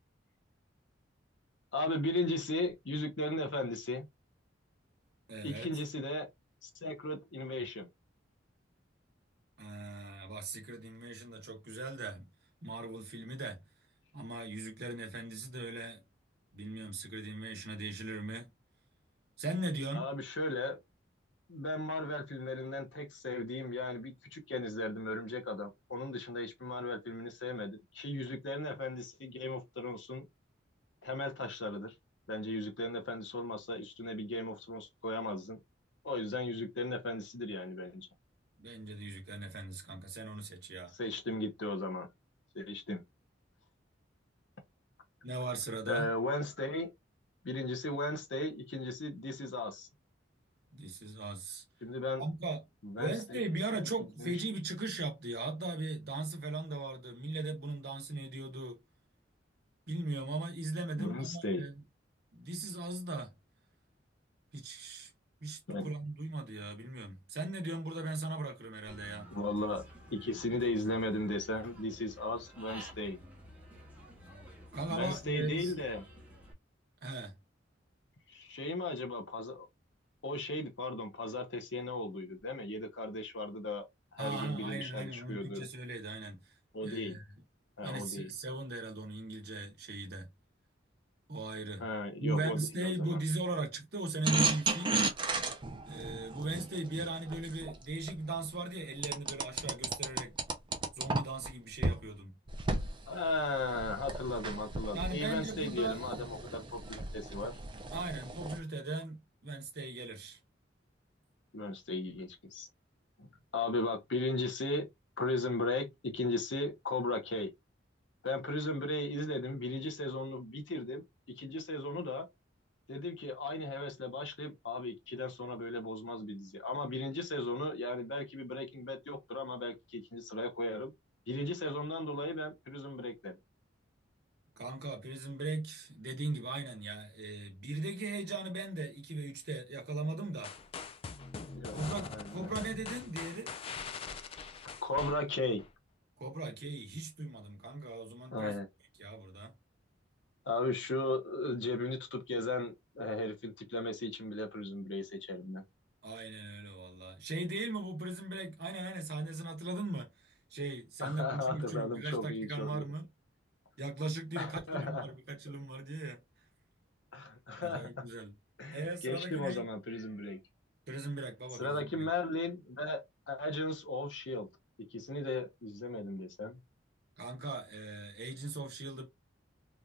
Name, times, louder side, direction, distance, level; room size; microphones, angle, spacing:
voice 1, 1.7-4.1 5.4-6.3 6.6-7.9 19.9-20.8 21.5-30.3 31.0-31.9 32.3-35.6 36.0-38.1 40.9-42.1 42.5-43.0 45.9-46.9 47.4-49.9 51.8-52.3 52.8-53.4 53.7-53.9 54.2-54.3 61.0-61.6 65.7-65.9 69.3-69.8 70.1-73.2 74.9-76.0 78.3-79.6 80.2-83.8 84.1-85.7 86.7-87.2 87.8-88.3 91.8-93.2 103.1-107.6 111.5-112.7 113.2-114.9 115.2-117.5 118.2-122.3 122.9-130.9 131.3-133.4 141.5-141.8 142.1-142.7 144.8-145.6 148.3-148.7 150.5-155.6 161.0-162.8 164.4-165.0 167.1-168.1 168.6-170.4 171.6-173.0 173.3-174.5 174.8-176.6, left 2 dB, 75° left, 0.9 m, -36 dB
voice 2, 5.3-5.7 9.6-12.3 12.6-13.6 14.1-16.0 16.5-18.5 19.4-20.1 38.6-40.9 45.2-46.1 50.7-51.6 52.2-52.6 53.0-58.8 59.9-61.7 62.3-63.3 64.5-65.1 65.4-69.3 74.7-75.7 77.0-77.4 84.2-86.4 86.8-87.2 87.8-90.3 91.3-91.8 92.2-95.0 95.9-100.4 101.0-102.3 104.9-106.0 107.9-110.4 134.6-140.5 141.7-143.5 146.2-148.5 149.0-149.5 156.0-163.1 163.8-166.2 167.6-168.3 168.7-169.6 170.9-172.1 177.2-179.1, right 2 dB, 60° right, 1.0 m, -39 dB
Human voice / Bird, 68.9-76.5, equal, 10° right, 0.9 m, -53 dB
sound 1, 94.2-98.1 99.0-101.5 101.8-102.0 102.5-108.6, right 3 dB, 25° right, 0.5 m, -35 dB
sound 2, 140.4-145.7, left 5 dB, 30° left, 0.3 m, -43 dB
3.1 x 2.6 x 2.3 m
head